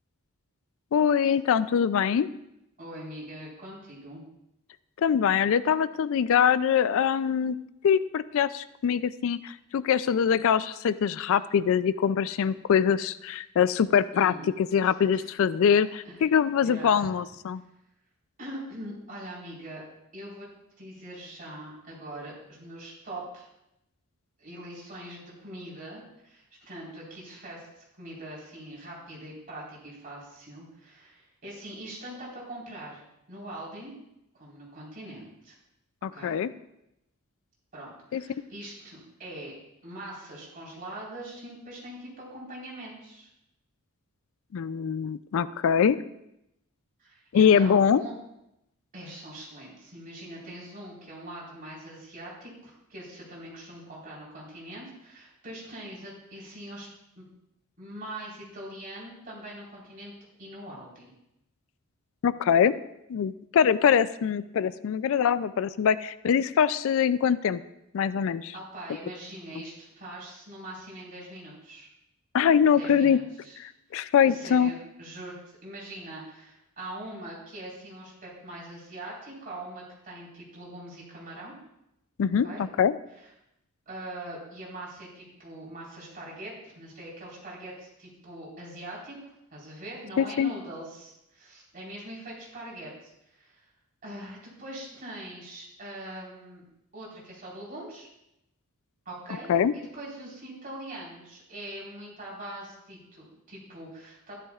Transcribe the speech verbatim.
Oi, então, tudo bem? Oi, amiga, contigo. Também, olha, estava-te a ligar, hum, queria que partilhasses comigo, assim, tu que és todas aquelas receitas rápidas e compras sempre coisas eh, super Hum, práticas e rápidas de fazer, o que é que eu vou fazer para o yeah. almoço? Olha, amiga, eu vou-te dizer já agora os meus top eleições de comida. Portanto, aqui de fast, comida assim rápida e prática e fácil. É assim, isto tanto dá para comprar no Aldi como no Continente, Ok, ok? Pronto. sim, sim. Isto é massas congeladas e depois tem tipo acompanhamentos. Hum, ok. E é Então, bom? um, estes são excelentes. Imagina, tens um que é um lado mais asiático, que esse eu também costumo comprar no Continente. Depois tens a- assim os mais italiano, também no Continente e no Aldi. Ok. Pare- Parece-me, parece-me agradável, parece-me bem. Mas isso faz em quanto tempo, mais ou menos? Opá, imagina, isto faz-se no máximo em dez minutos. Ai, não dez acredito. minutos. A Perfeito. sério, juro-te. Imagina, há uma que é assim um aspecto mais asiático, há uma que tem tipo legumes e camarão, Uhum, ok? ok. Ah, e a massa é tipo massa esparguete, mas é aquele esparguete tipo asiático, estás a ver? Sim, Não é sim. noodles, é mesmo efeito esparguete. Ah, depois tens ahm, outra que é só de legumes, Ok. ok? E depois os italianos é muito à base tipo, tipo, tá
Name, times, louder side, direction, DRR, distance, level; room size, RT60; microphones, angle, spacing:
voice 1, 0.9-2.3 5.0-7.6 7.8-17.6 36.0-36.5 38.1-38.2 44.5-46.0 47.3-48.0 62.2-62.7 63.1-67.6 67.9-68.5 72.3-73.2 73.6-74.7 82.2-83.0 90.2-90.5 99.5-99.7, left 7 dB, 65° left, 16 dB, 0.3 m, -23 dB
voice 2, 2.8-4.2 14.1-14.4 14.8-15.3 16.0-16.2 16.6-17.1 18.4-19.8 20.1-20.5 20.8-23.5 24.4-33.9 34.3-35.6 36.1-36.3 37.7-39.5 39.8-43.3 47.0-48.1 48.9-56.9 57.2-57.3 57.8-60.1 60.4-61.1 68.5-71.9 72.8-73.6 73.9-75.3 75.6-81.5 82.4-82.6 83.2-83.3 83.9-89.2 89.5-93.6 94.0-96.6 96.9-98.1 99.0-104.3, right 1 dB, 40° right, -6 dB, 4.2 m, -42 dB
13.0 x 11.0 x 2.4 m, 0.84 s
head